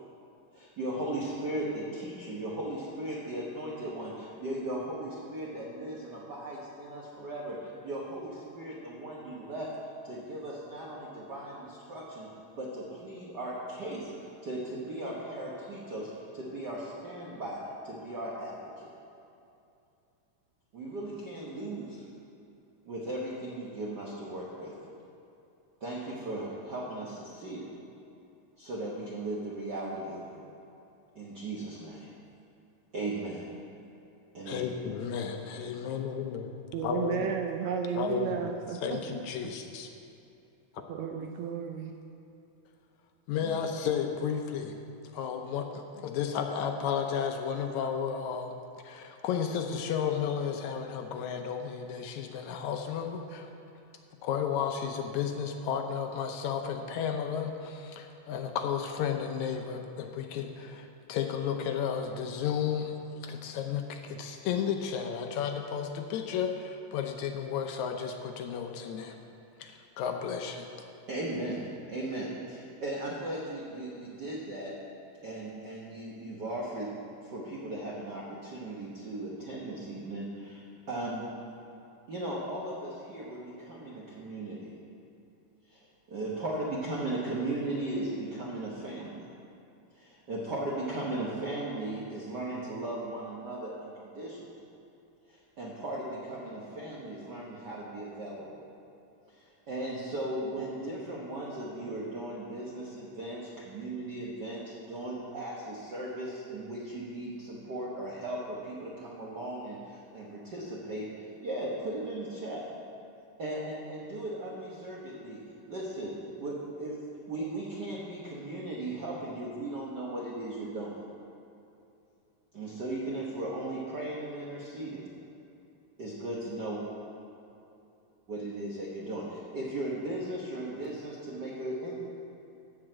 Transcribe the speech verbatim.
Your Holy Spirit, the teacher, your Holy Spirit, the anointed one, your, your Holy Spirit that lives and abides in us forever. Your Holy Spirit, the one you left to give us not only divine instruction, but to plead our case, to, to be our Parakletos, to be our standby, to be our advocate. We really can't lose with everything you've given us to work with. Thank you for helping us to see it so that we can live the reality of it. In Jesus' name, amen. And amen. Amen. Amen. Hallelujah. Thank you, Jesus. Glory, glory. May I say briefly, uh, one, this I, I apologize. One of our uh, Queen Sister Cheryl Miller is having her grand opening today. She's been a house member for quite a while. She's a business partner of myself and Pamela, and a close friend and neighbor. If we could take a look at uh, the Zoom, it's in the, it's in the chat. I tried to post a picture, but it didn't work, so I just put the notes in there. God bless you. Amen. Amen. And I'm glad you, you, you did that, and, and you, you've offered for people to have an opportunity to attend this evening. Um, you know, all of us here, we're becoming a community. Uh, part of becoming a community is becoming a family. And part of becoming a family is learning to love one another unconditionally. And part of becoming a family is learning how to be available. And so when different ones of you are doing business events, community events, doing acts of service in which you need support or help or people to come along and, and participate, yeah, put it in the chat. And, and, and do it unreservedly. Listen, if we, we can't be community helping you if we don't know what it is you're doing. And so even if we're only praying and interceding, it's good to know what it is that you're doing. If you're in business, you're in business to make an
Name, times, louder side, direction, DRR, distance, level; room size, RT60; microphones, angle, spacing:
voice 1, 0.5-9.7 10.0-12.3 12.6-17.6 17.8-18.9 20.7-22.0 22.8-24.7 25.8-27.7 28.6-30.4 31.1-32.1 32.9-33.4 34.3-34.7 43.4-43.5 71.1-71.6 71.9-74.7 75.2-76.9 77.2-81.2 82.1-84.7 85.7-85.8 86.1-89.2 89.9-94.6 95.3-98.6 99.3-112.7 113.4-115.4 115.6-116.1 116.4-117.0 117.3-121.0 122.5-125.1 126.0-126.8 128.3-132.1, right 1 dB, 60° right, -5 dB, 1.0 m, -37 dB
voice 2, 34.5-36.4 36.8-37.3 38.0-38.5 38.8-39.9 43.3-44.8 45.1-48.6 48.8-53.5 54.2-69.2 69.6-70.7, left 7 dB, 75° left, 5 dB, 1.9 m, -33 dB
voice 3, 36.7-39.2 40.9-41.9, right 6 dB, 80° right, 4 dB, 1.7 m, -33 dB
13.5 x 4.9 x 7.6 m, 2.7 s
omnidirectional pair, 3.6 m